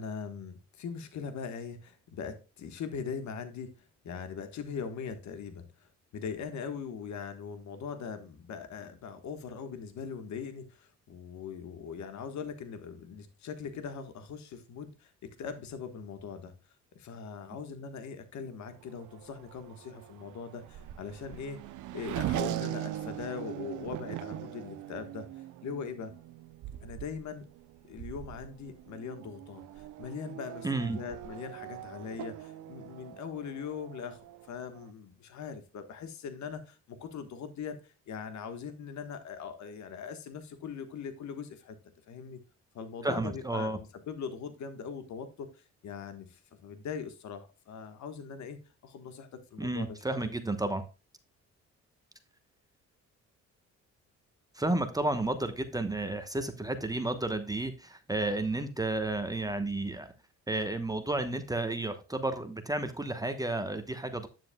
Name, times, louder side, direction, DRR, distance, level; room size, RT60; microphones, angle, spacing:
voice 1, 0.0-3.7 4.0-16.5 16.9-21.6 21.9-25.3 25.6-26.1 26.8-27.5 27.9-34.2 34.5-41.8 42.1-42.4 42.7-48.6 48.8-50.3, left 6 dB, 65° left, 9 dB, 1.4 m, -41 dB
Race car auto racing / Accelerating revving vroom, 18.7-34.9, right 13 dB, 80° right, 0.7 m, -41 dB
voice 2, 30.6-31.0 43.0-43.8 49.6-50.8 54.5-60.1 60.5-64.3, right 2 dB, 10° right, 8 dB, 1.0 m, -32 dB
9.4 x 7.4 x 2.2 m, 0.30 s
cardioid pair, 90°, 30 cm